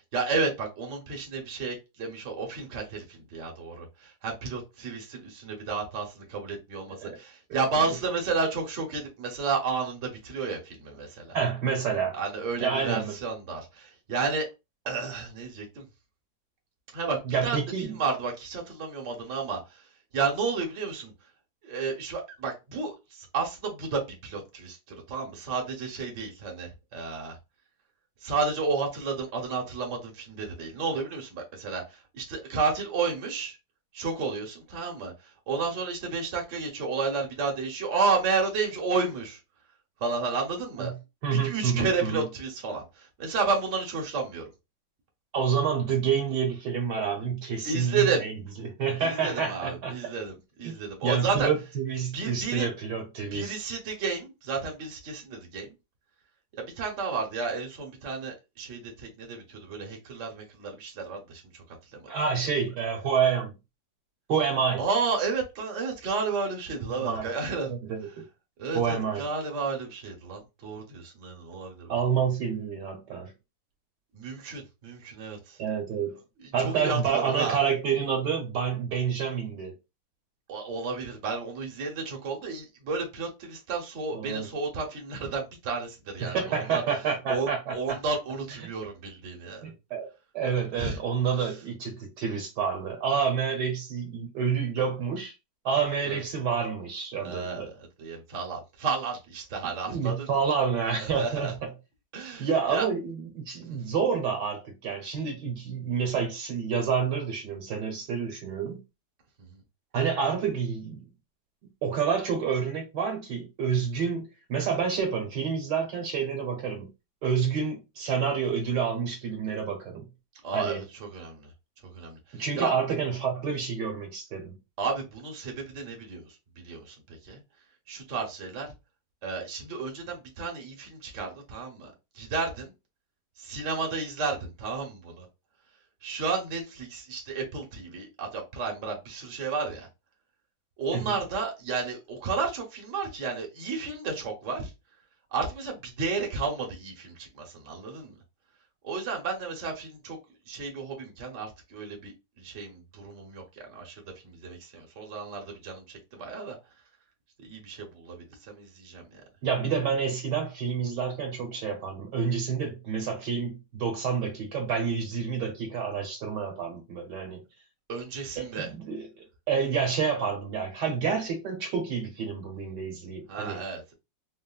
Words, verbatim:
Ya evet bak onun peşine bir şey eklemiş. O, o film kaliteli filmdi ya, doğru. Hem pilot twist'in üstüne bir daha hatasını kabul etmiyor olması. Evet, Ya evet, bazısı da evet. mesela çok şok edip mesela anında bitiriyor ya filmi mesela. Heh, mesela. Hani öyle Ya bir aynen böyle. versiyon da var. Yani ne diyecektim? Ha bak, bir Ya tane de film peki vardı bak, hiç hatırlamıyorum adını ama. Ya ne oluyor biliyor musun? Ee, şu, bak bu aslında bu da bir pilot twist türü, tamam mı? Sadece şey değil hani. eee, Sadece o hatırladığım, adını hatırlamadığım filmde de değil. Ne oluyor biliyor musun? Bak mesela işte katil oymuş. Şok oluyorsun, tamam mı? Ondan sonra işte beş dakika geçiyor. Olaylar bir daha değişiyor. Aa, meğer o değilmiş, oymuş. Falan hani, anladın mı? Hı hı, İki hı üç hı, kere hı hı. pilot twist falan. Mesela ben bundan hiç hoşlanmıyorum. O zaman The Game diye bir film var abim. İzledim. Kesinlikle izle. İzledim abi. İzledim. İzledim. O Ya zaten plot twist bir, biri üstüne plot twist. birisi The Game. Zaten birisi kesin de The Game. Ya bir tane daha vardı ya. En son bir tane şeyde, teknede bitiyordu. Böyle hackerlar hackerlar bir şeyler vardı da şimdi çok hatırlamadım Aa ya. şey, e, Who I Am. Who Am I? Aa evet lan, evet galiba öyle bir şeydi lan Berkay. Aynen. Aynen. Evet, evet. Evet Who evet, Am I? galiba öyle bir şeydi lan. Doğru diyorsun, aynen olabilir bak. Alman filmi hatta. Mümkün. Mümkün, evet. Evet, evet. Çok iyi Hatta ba- hatırladın ana ha. karakterin adı Ben- Benjamin'di. O- Olabilir. Ben onu izleyeli de çok oldu. İ- Böyle plot twist'ten so beni Aa. soğutan filmlerden bir tanesidir yani. Ondan, o- ondan unutmuyorum bildiğini yani. Evet, evet. Onda da iki t- twist vardı. Aa meğer hepsi ölü yokmuş. Aa meğer Evet. hepsi varmış adında. Evet, diye falan falan işte, hani anladın mı? Falan ha. Ya Ya ama zor da artık yani. Şimdi mesela yazarları düşünüyorum, senaristleri düşünüyorum. Hani artık o kadar çok örnek var ki özgün. Mesela ben şey yaparım. Film izlerken şeylere bakarım. Özgün senaryo ödülü almış filmlere bakarım. aa Hani evet, çok önemli. Çok önemli. çünkü Ya artık hani farklı bir şey görmek istedim. abi, bunun sebebi de ne biliyor musun? Biliyor musun peki? Şu tarz şeyler. Ee, şimdi önceden bir tane iyi film çıkardı, tamam mı? Giderdin sinemada izlerdin, tamam mı bunu? Şu an Netflix, işte Apple T V, hatta Prime, Prime bir sürü şey var ya. Onlar da yani o kadar çok film var ki, yani iyi film de çok var. Artık mesela bir değeri kalmadı iyi film çıkmasının, anladın mı? O yüzden ben de mesela film çok şey bir hobimken artık öyle bir şeyim, durumum yok yani. Aşırı da film izlemek istemiyorum. Son zamanlarda bir canım çekti bayağı da. İşte iyi bir şey bulabilirsem izleyeceğim yani. Ya bir de ben eskiden film izlerken çok şey yapardım. Öncesinde mesela film doksan dakika, ben yüz yirmi dakika araştırma yapardım böyle hani. Öncesinde. E, e, ya şey yapardım yani. Ha gerçekten çok iyi bir film bulayım da izleyeyim. Ha Hani evet.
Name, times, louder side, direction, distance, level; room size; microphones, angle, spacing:
voice 1, 0.1-11.4 12.1-14.5 14.8-15.8 16.9-17.6 18.0-19.8 20.1-21.1 21.6-24.8 25.1-27.3 28.2-33.6 33.9-35.1 35.5-39.4 40.0-40.9 41.3-44.4 47.6-48.2 49.0-50.3 50.6-51.5 52.1-52.7 53.3-55.7 56.6-61.4 62.0-62.1 64.8-67.7 68.6-72.0 74.1-75.6 76.6-77.6 80.5-86.8 87.3-89.7 90.8-91.0 91.4-91.5 96.0-96.2 97.2-100.3 101.0-101.5 102.1-102.9 103.6-103.8 109.4-109.5 120.4-121.5 121.9-122.2 122.5-122.7 124.8-127.0 127.2-127.4 127.9-128.7 129.2-132.7 133.4-135.3 136.0-139.9 140.8-144.7 145.3-148.1 148.8-150.2 150.5-154.0 154.2-155.8 156.1-156.6 157.4-159.1 167.9-168.7 173.3-173.9, right 4 dB, 55° right, 0.9 m, -32 dB
voice 2, 11.3-12.1 12.6-13.1 17.3-18.0 40.8-40.9 41.2-42.2 45.3-48.4 48.6-50.1 50.6-50.7 51.0-53.6 62.1-63.5 64.3-64.8 67.0-67.3 67.7-68.1 68.7-69.3 71.9-73.3 75.6-76.2 76.5-79.7 84.1-84.5 86.2-88.0 89.6-95.3 95.6-97.7 99.9-101.7 102.4-108.8 109.9-111.0 111.8-116.9 117.2-120.0 120.5-120.8 122.3-124.5 140.9-141.2 159.4-167.4 168.4-169.1 169.5-173.6, right 6 dB, 70° right, 1.3 m, -28 dB
3.7 x 2.1 x 2.2 m
omnidirectional pair, 2.1 m